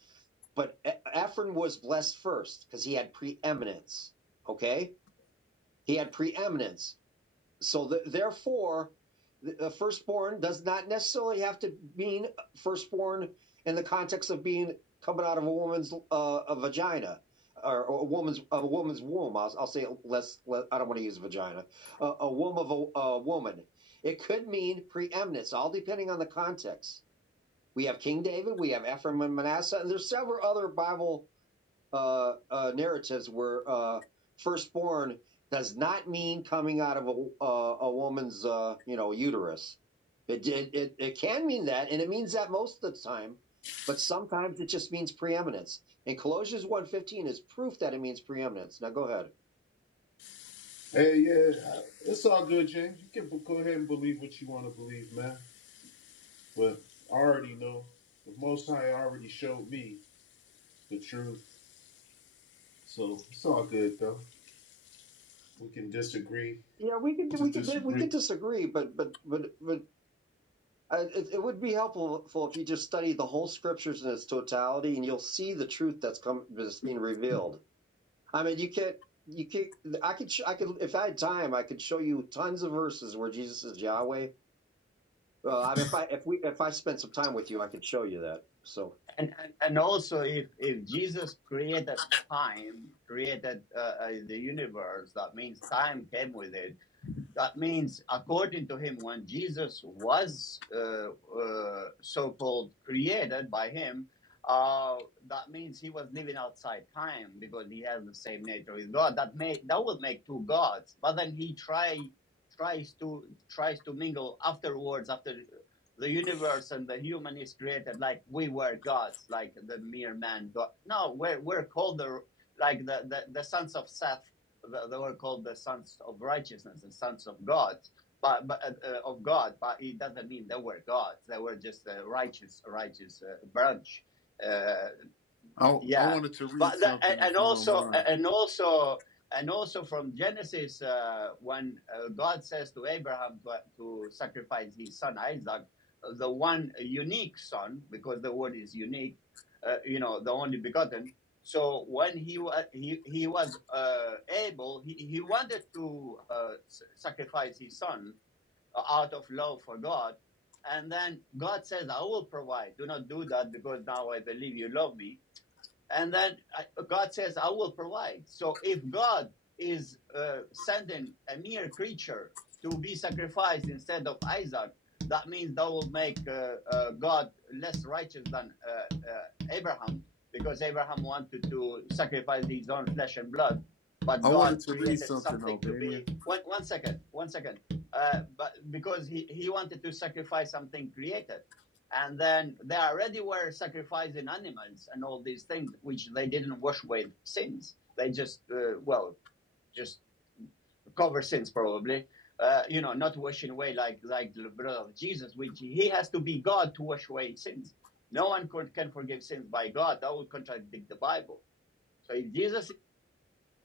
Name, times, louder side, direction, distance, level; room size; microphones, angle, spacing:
voice 1, 0.6-4.1 4.5-4.9 5.9-6.9 7.6-8.9 9.4-12.3 12.5-13.3 13.7-14.7 15.0-17.2 17.6-23.6 24.0-27.0 27.8-31.2 31.9-34.0 34.4-35.2 35.5-39.7 40.3-43.3 43.9-45.8 46.1-49.3 66.8-69.8 70.9-77.6 78.3-79.0 79.3-84.3 85.4-88.4 88.7-88.9, right 2 dB, 25° right, 0.7 m, -33 dB
voice 2, 50.2-55.4 56.6-56.8 57.1-57.9 58.3-60.0 60.9-61.4 62.9-64.3 65.6-66.6 67.4-68.0 77.3-77.4 85.8-85.9 92.0-92.2 95.6-95.7 97.0-97.2 135.6-137.0 137.4-138.0 184.2-186.0, left 4 dB, 75° left, 0.5 m, -31 dB
voice 3, 89.2-92.0 92.3-96.7 97.4-104.0 104.4-112.1 112.6-115.6 116.0-122.2 122.6-124.2 124.6-127.7 128.2-132.3 132.6-134.0 134.4-135.1 135.8-136.2 136.6-139.0 139.3-145.6 146.0-149.1 149.6-151.1 151.5-158.1 158.7-160.1 160.6-165.1 165.9-169.3 169.6-172.3 172.6-174.7 175.1-180.0 180.3-183.6 184.1-184.9 185.2-185.5 185.8-187.6 187.9-191.4 191.9-197.7 198.0-199.1 199.7-200.0 200.4-200.5 201.0-202.0 202.4-207.7 208.1-211.4 212.1-212.7, left 2 dB, 20° left, 0.6 m, -33 dB
sound 1, 172.7-172.8 173.1-173.2 173.6-173.8 174.2-174.4 175.0-175.2 175.8-176.3 176.7-176.9 177.7-177.9 178.3-178.4 178.9-179.1 179.4-179.5 179.9-180.1 180.4-180.6 181.0-181.1 181.4-181.6 181.9-182.0 182.4-182.6 182.9-183.0 183.5-183.6 184.0-184.2 184.4-184.6 184.9-185.0 185.3-185.8 186.1-186.2 186.6-187.0 187.7-187.8 188.1-188.3, right 2 dB, 65° right, 1.1 m, -37 dB
4.7 x 3.3 x 2.5 m
head